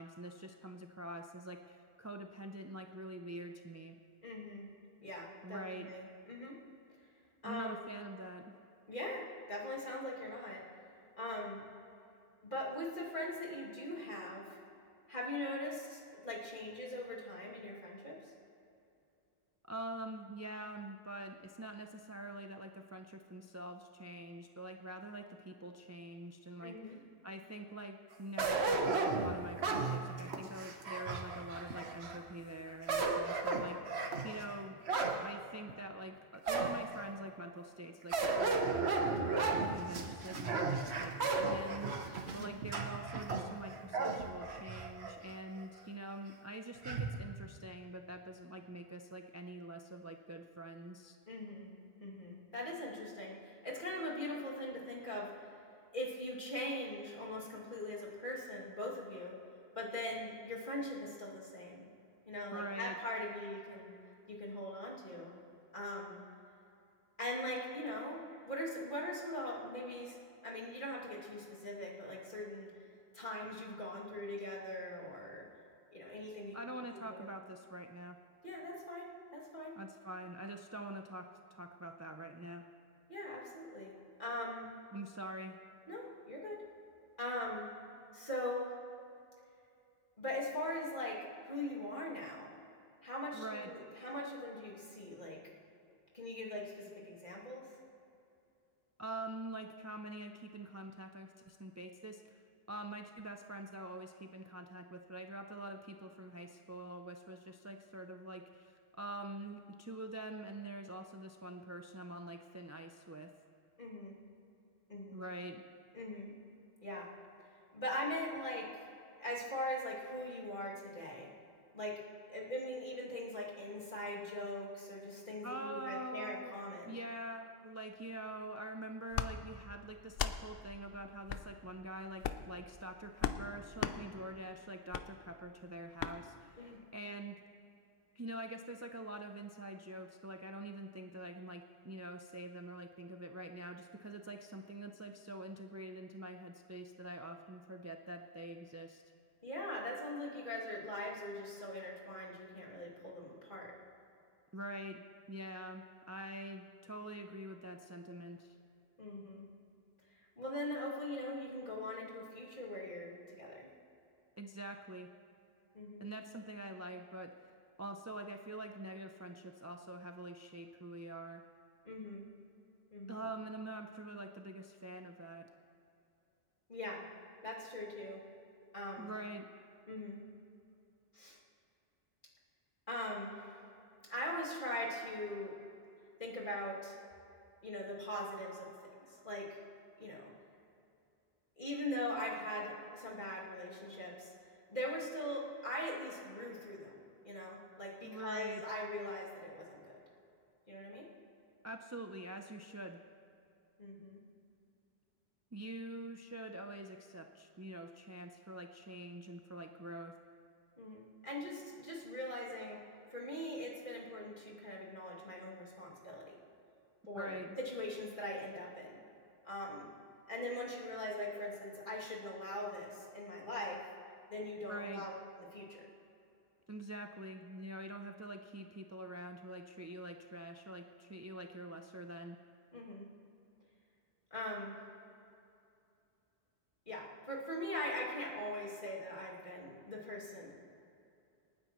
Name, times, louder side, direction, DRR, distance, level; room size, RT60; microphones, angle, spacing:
voice 1, 0.0-4.0 5.4-5.9 7.4-8.5 19.7-27.0 27.2-34.8 35.2-51.2 62.5-63.0 76.5-78.2 79.8-81.2 81.5-82.6 84.9-85.6 93.3-93.7 99.0-102.4 102.7-113.3 115.1-115.6 125.4-126.5 126.9-137.4 138.2-149.0 154.5-155.0 155.3-158.6 164.4-165.1 166.0-167.3 167.8-171.4 173.1-175.5 179.0-179.5 198.0-198.6 201.6-203.0 205.5-210.1 217.1-217.6 224.7-225.1 226.7-232.4, right 1 dB, 25° right, 5 dB, 0.4 m, -46 dB
voice 2, 4.2-4.7 5.0-6.6 7.4-7.9 8.9-10.6 11.2-11.6 12.4-14.6 15.1-18.3 26.6-27.0 42.3-42.6 51.3-51.7 52.0-55.3 55.9-59.3 59.7-61.9 62.3-63.9 64.3-65.3 65.7-66.2 67.2-68.2 68.5-70.2 70.4-72.7 73.1-75.5 75.9-76.6 76.9-77.3 78.4-79.1 79.3-79.7 83.1-83.9 84.2-84.7 85.9-86.6 87.2-87.8 88.1-88.8 90.2-92.5 93.0-95.4 96.1-97.8 113.8-114.2 114.9-115.2 115.9-116.3 116.8-117.1 117.7-118.8 119.2-121.3 121.7-121.9 122.3-127.0 136.6-136.8 149.4-153.7 159.0-159.5 160.2-163.7 165.7-166.1 171.8-172.2 172.9-173.3 176.7-177.0 177.4-178.2 178.7-179.1 179.9-180.2 181.1-181.4 182.9-183.7 184.1-185.5 186.2-186.9 187.6-188.7 189.0-189.6 190.0-190.3 191.6-194.3 194.7-199.9 200.7-201.1 203.8-204.2 210.8-212.8 213.1-216.3 217.1-219.0 219.4-219.9 220.3-223.8 224.3-225.8 232.7-233.1 234.3-234.8 236.9-240.5, left 1 dB, 50° left, -5 dB, 2.7 m, -41 dB
sound 1, 28.4-32.2 32.7-35.2 35.7-35.8 36.5-37.1 38.1-45.2 45.6-45.7 46.8-47.2, right 4 dB, 85° right, 1.3 m, -35 dB
sound 2, 129.1-129.3 130.1-130.4 131.3-131.5 132.2-132.5 133.2-133.4 133.8-134.0 134.9-135.1 136.0-136.1, left 9 dB, 70° left, 0.8 m, -35 dB
27.5 x 9.6 x 3.1 m, 2.6 s
omnidirectional pair, 1.1 m